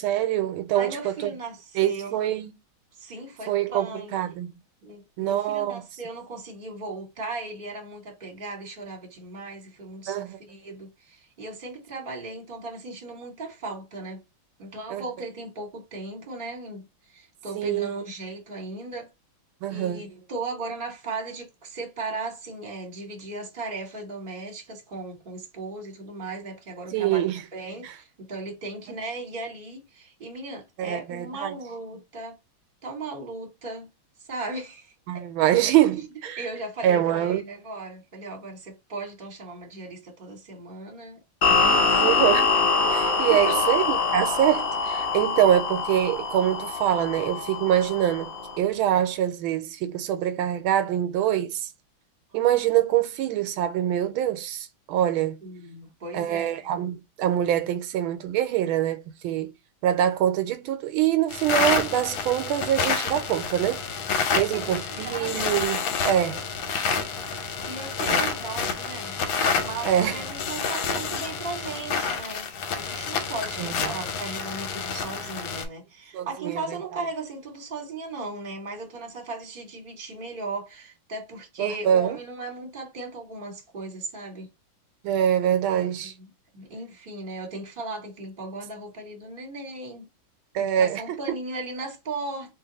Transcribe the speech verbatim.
Sério? Então, Aí meu tipo, a tua filho gravidez nasceu, foi, sim, foi foi complicada. punk. Meu filho Nossa. nasceu, eu não consegui voltar, ele era muito apegado e chorava demais e foi muito Aham, sofrido. E eu sempre trabalhei, então estava sentindo muita falta, né? Então eu aham. voltei tem pouco tempo, né? Tô pegando o Sim. jeito ainda. Aham. E tô agora na fase de separar, assim, é, dividir as tarefas domésticas com, com o esposo e tudo mais, né? Porque agora eu trabalho Sim, também, então ele tem que, né, ir ali. E, menina, é é uma verdade. luta, tá uma luta, sabe? Ah, imagino. E eu já É falei pra uma. ele agora, falei, ó, agora você pode então chamar uma diarista toda semana e E é isso aí, tá certo. Então, é porque, como tu fala, né? Eu fico imaginando, eu já acho, às vezes, fica sobrecarregado em dois. Imagina com filho, sabe? Meu Deus, olha, Hum, pois é. é, a, a mulher tem que ser muito guerreira, né? Porque para dar conta de tudo. E no final das contas, a gente dá conta, né? Mesmo com filho. É, E essa é a verdade, né? Mas ao é, mesmo tempo faz muito bem pra gente, né? A gente não pode ficar é, carregando tudo sozinha, né? Aqui em sozinha, é casa eu não verdade. carrego assim tudo sozinha, não, né? Mas eu tô nessa fase de dividir melhor. Até porque o Aham, homem não é muito atento a algumas coisas, sabe? é verdade. Enfim, né? Eu tenho que falar, tenho que limpar o guarda-roupa ali do neném, tem que passar É, um paninho ali nas portas.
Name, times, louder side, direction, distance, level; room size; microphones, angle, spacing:
voice 1, 0.0-1.3 1.7-2.5 3.5-4.6 5.2-5.8 10.1-10.4 14.9-15.0 17.5-17.9 19.6-20.1 26.9-27.4 27.8-27.9 30.8-31.6 35.1-36.4 36.8-37.4 42.0-42.5 42.9-51.7 52.3-55.4 56.1-59.5 59.8-63.8 64.3-66.4 68.1-68.2 69.8-70.2 73.6-73.8 76.1-76.6 81.6-82.2 85.0-86.1 90.5-91.2, right 11 dB, 85° right, 1.4 m, -24 dB
voice 2, 0.7-2.3 3.0-4.4 4.8-14.2 14.6-16.8 17.1-19.1 19.7-32.4 32.8-33.9 34.3-35.2 35.7-35.9 36.4-42.3 43.3-43.7 55.4-56.7 64.3-65.5 67.7-69.2 69.6-72.5 72.8-84.5 85.7-86.1 86.5-90.1 90.6-92.5, right 3 dB, 30° right, 1.3 m, -37 dB
sound 1, 41.4-48.6, left 4 dB, 55° left, 0.6 m, -24 dB
sound 2, 61.3-75.7, left 5 dB, 85° left, 1.5 m, -29 dB
2.9 x 2.8 x 3.9 m
omnidirectional pair, 2.2 m